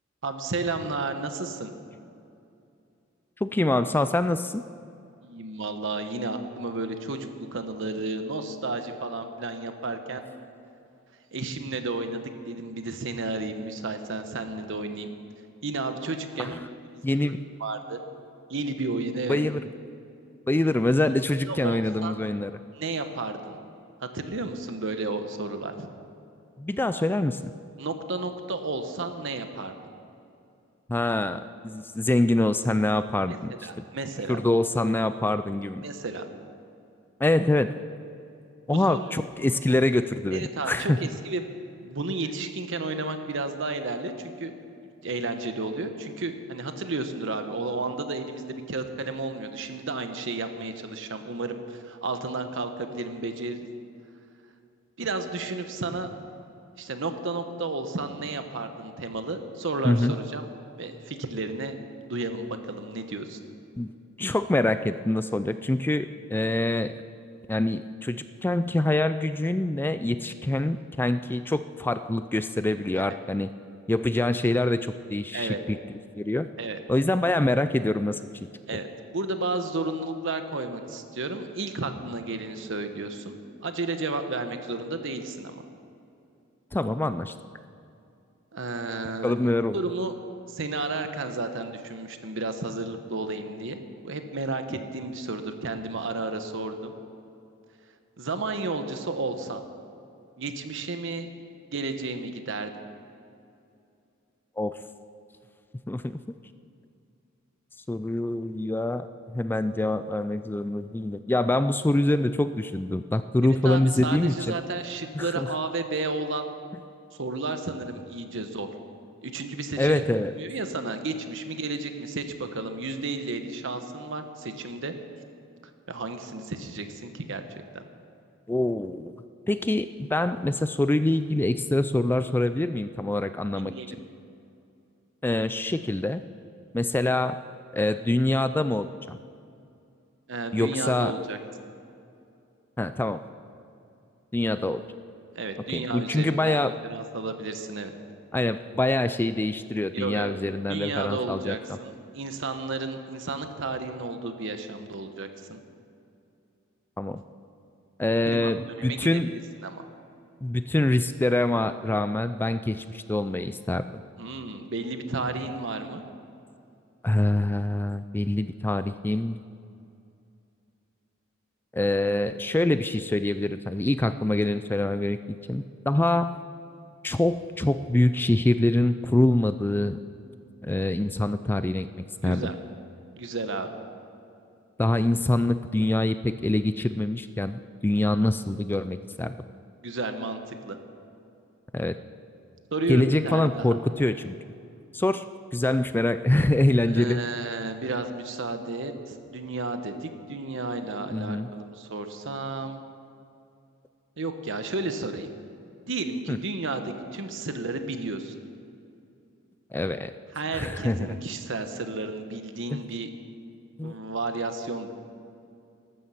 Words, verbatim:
Abi selamlar, nasılsın? Çok iyiyim abi sağ ol. Sen nasılsın? İyiyim vallahi yine aklıma böyle çocukluk anıları, nostalji falan filan yaparken eşimle de oynadık dedim bir de seni arayayım müsaitsen senle de oynayayım. Yine abi çocukken oynadığımız bir oyun Yeni vardı. Yeni bir oyun evet. bayılırım. Bayılırım. Özellikle Ünlü çocukken oynadığımız olsan oyunları. ne yapardın? Hatırlıyor musun böyle o sorular? Bir daha söyler misin? Nokta nokta olsan ne yapardın? Ha, z- zengin olsan ne yapardın? Mesela, İşte mesela, şurada olsan ne yapardın gibi. mesela. Evet, evet. Bu Oha, soru çok eskilere götürdü beni. Evet abi çok eski ve bunu yetişkinken oynamak biraz daha eğlenceli çünkü eğlenceli oluyor. Çünkü hani hatırlıyorsundur abi o, o anda da elimizde bir kağıt kalem olmuyordu. Şimdi de aynı şeyi yapmaya çalışacağım. Umarım altından kalkabilirim, beceririm. Biraz düşünüp sana işte nokta nokta olsan ne yapardın temalı Hı sorular hı. soracağım ve fikirlerini duyalım bakalım ne diyorsun? Çok merak ettim nasıl olacak. Çünkü eee, yani çocukkenki hayal gücünle yetişkenkenki çok farklılık gösterebiliyor Evet, artık. Hani yapacağın şeyler de çok evet, değişiklik gösteriyor. O evet. yüzden bayağı merak ediyorum nasıl bir şey çıkacak. Evet, burada bazı zorunluluklar koymak istiyorum. İlk aklına geleni söylüyorsun. Acele cevap vermek zorunda değilsin ama. Tamam, anlaştık. Ee, Bakalım neler bu olacak. durumu seni ararken zaten düşünmüştüm biraz hazırlıklı olayım diye. Bu hep merak ettiğim bir sorudur. Kendime ara ara sordum. Zaman yolcusu olsan, geçmişe mi, geleceğe mi giderdin? Of. Soruya hemen cevap vermek zorunda değilim. Ya ben bu soru üzerinde çok düşündüm. Doctor Who Evet falan abi izlediğim sadece için. zaten şıkları A ve B olan sorular sanırım iyice zor. Üçüncü bir seçenek Evet, sunmuyor evet. ya sana. Geçmiş mi gelecek mi seç bakalım. Yüzde elli elli şansın var seçimde. Ve hangisini seçeceksin ki gerçekten? Oo. Peki ben mesela soruyla ilgili ekstra sorular sorabilir miyim tam olarak anlamak için? Dinleyelim. Ee, şu şekilde. Mesela e, dünyada mı olacağım? Ee, dünyada Yoksa olacaksın. ha, tamam. Dünyada olacağım. Evet Okey. dünya Bu çünkü üzerinden bayağı referans alabilirsin evet. aynen bayağı şeyi değiştiriyor. Yo Dünya yo. üzerinden Dünyada referans alacaksam. olacaksın. İnsanların, insanlık tarihinin olduğu bir yaşamda olacaksın. Tamam. Zaman Ee, döneme bütün gidebilirsin ama. bütün risklere ma- rağmen ben geçmişte olmayı isterdim. Hmm, belli bir tarihin var mı? Ee, belli bir tarihim. Ee, şöyle bir şey söyleyebilirim sana. İlk aklıma geleni söylemem gerektiği için. Daha çok çok büyük şehirlerin kurulmadığı e, insanlık tarihine gitmek isterdim. Güzel. Güzel abi. Daha insanlık dünyayı pek ele geçirmemişken dünya nasıldı görmek isterdim. Güzel, mantıklı. Evet. Soruyorum bir Gelecek tane falan daha. korkutuyor çünkü. Sor. Güzelmiş, merak eğlenceli. Ee, biraz müsaade et. Dünya dedik. Dünya ile Hı hı. alakalı mı sorsam? Yok ya, şöyle sorayım. Diyelim Hı. ki dünyadaki tüm sırları biliyorsun. Evet. Herkesin kişisel sırlarını bildiğin bir varyasyon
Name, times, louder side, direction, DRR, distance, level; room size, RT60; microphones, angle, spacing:
voice 1, 0.2-1.7 5.2-10.2 11.3-15.1 15.6-16.6 16.9-17.3 17.6-18.0 18.5-19.4 21.5-22.1 22.8-23.6 24.0-25.9 27.8-29.7 33.3-34.4 35.8-36.3 38.7-39.0 40.3-41.4 41.8-44.5 45.0-53.6 55.0-56.1 56.8-60.5 60.8-61.7 62.1-63.4 73.0-73.2 75.3-75.6 76.6-76.8 78.7-85.5 88.5-89.3 89.7-90.1 90.5-96.9 98.2-99.6 100.4-101.3 101.7-102.7 113.6-116.5 117.2-118.7 119.2-120.0 120.4-122.2 122.5-124.9 125.9-127.4 127.7-127.9 133.6-134.1 140.3-141.4 145.3-147.9 149.9-150.3 150.7-155.6 158.3-158.5 158.9-159.8 164.2-166.0 182.2-182.5 183.2-183.8 189.8-190.8 192.7-193.8 196.9-202.8 204.2-205.3 205.9-208.3 210.3-213.1 213.8-214.9, right 3 dB, 65° right, 8 dB, 1.1 m, -32 dB
voice 2, 3.4-4.6 16.4-16.6 17.0-17.4 19.3-19.6 20.5-22.5 26.6-27.4 30.9-33.8 34.3-35.9 37.2-37.7 38.7-41.0 59.8-60.1 63.8-63.9 64.2-66.9 67.5-73.5 73.9-75.8 76.2-76.5 76.9-78.2 86.7-87.3 89.2-89.8 104.6-104.8 105.9-106.2 107.9-109.1 109.3-114.6 115.1-115.5 119.8-120.3 128.5-129.1 129.5-133.7 135.2-136.2 136.7-137.4 137.7-139.2 140.5-141.2 142.8-143.2 144.3-144.8 145.7-146.7 148.3-151.8 157.0-157.2 158.0-159.3 160.4-163.8 167.0-169.4 171.7-176.4 177.0-180.0 180.6-181.9 182.2-182.5 184.8-189.3 191.7-192.0 192.9-194.3 194.9-195.3 195.5-197.2 201.1-201.5 206.3-206.4 209.7-210.1 210.5-211.2 212.7-212.8 213.8-214.0, left 1 dB, 10° left, 12 dB, 0.3 m, -25 dB
14.5 x 12.5 x 5.7 m, 2.5 s
head